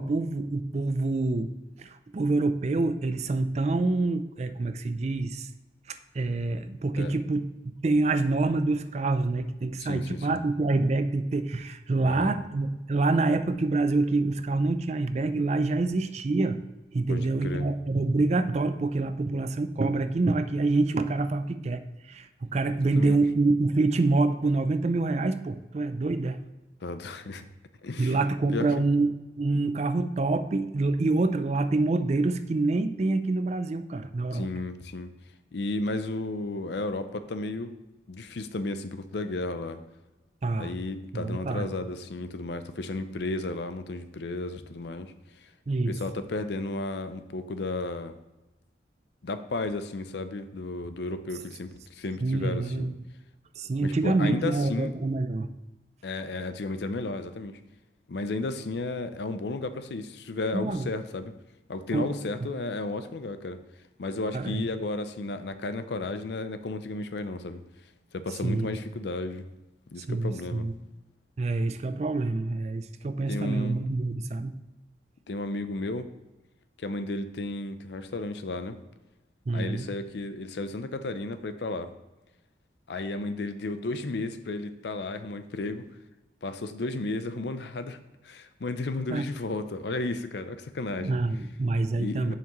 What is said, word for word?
O povo, o povo, o povo europeu, eles são tão, é, como é que se diz? É, porque, É, tipo, tem as normas dos carros, né? Que tem que sim, sair, sim, tipo, ah, sim. tem que ter airbag, tem que ter. Lá, lá na época que o Brasil aqui, os carros não tinham airbag, lá já existia, Pode entendeu? Então crer. era obrigatório, porque lá a população cobra. Aqui não, aqui a gente, o cara faz o que quer. O cara que vendeu um, um, um Fiat Mobi por noventa mil reais, pô, tu é doido, é? Tá do- E lá tu Pior compra que. um, um carro top e outra, lá tem modelos que nem tem aqui no Brasil, cara, na Europa. Sim, sim. E, mas o, a Europa tá meio difícil também, assim, por conta da guerra lá. Tá, Aí tá dando uma tá. atrasada, assim, e tudo mais. Estão fechando empresa lá, um montão de empresas e tudo mais. O pessoal Isso. tá perdendo uma- um pouco da, da paz, assim, sabe? Do, do europeu que eles sempre, que sempre tiveram, assim. Sim, sim, Mas, tipo, antigamente ainda era, assim, era melhor. é, é, antigamente era melhor, exatamente. Mas ainda assim é, é um bom lugar pra ser isso, se tiver algo Não, certo, sabe? Algo, tem algo com- certo é, é um ótimo lugar, cara. Mas eu acho que é, agora, assim, na, na cara e na coragem, não é, não é como antigamente mais não, sabe? Você vai passar muito mais sim, dificuldade. Isso que é o sim, problema. sim. É isso que é o problema. É isso que eu penso Tem também um um, pouco, sabe? tem um amigo meu que a mãe dele tem, tem um restaurante lá, né? Aí ele saiu Uhum. aqui, ele saiu de Santa Catarina pra ir pra lá. Aí a mãe dele deu dois meses pra ele estar lá, arrumou um emprego. Passou-se dois meses, arrumou nada. A mãe dele mandou ele de volta. Olha isso, cara, olha que sacanagem. Ah, mas aí E também.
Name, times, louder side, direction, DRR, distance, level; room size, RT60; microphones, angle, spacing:
voice 1, 0.0-1.5 1.8-5.5 5.9-7.5 7.8-16.6 16.9-26.4 28.0-34.5 40.4-40.7 41.1-41.7 45.7-45.9 52.2-53.0 53.6-55.5 60.5-60.9 61.9-62.1 64.3-64.7 68.4-68.8 70.0-70.7 71.4-74.5 79.5-79.9 89.1-89.3 91.0-92.3, right 3 dB, 35° right, 10 dB, 0.4 m, -26 dB
voice 2, 9.8-10.4 12.0-12.3 17.1-17.7 22.8-23.2 26.8-27.5 27.8-28.2 28.5-28.7 34.3-35.1 35.5-37.7 38.1-39.8 40.6-45.1 45.4-45.5 45.9-48.2 49.2-52.9 53.8-54.9 56.0-57.6 58.1-61.3 61.7-63.6 64.0-67.6 68.1-69.5 69.9-70.7 73.3-73.8 75.3-76.1 76.8-78.8 79.5-81.9 82.9-85.9 86.4-88.0 88.2-91.2 91.9-92.3, left 2 dB, 70° left, 10 dB, 0.5 m, -33 dB
7.1 x 5.8 x 3.0 m, 1.0 s
head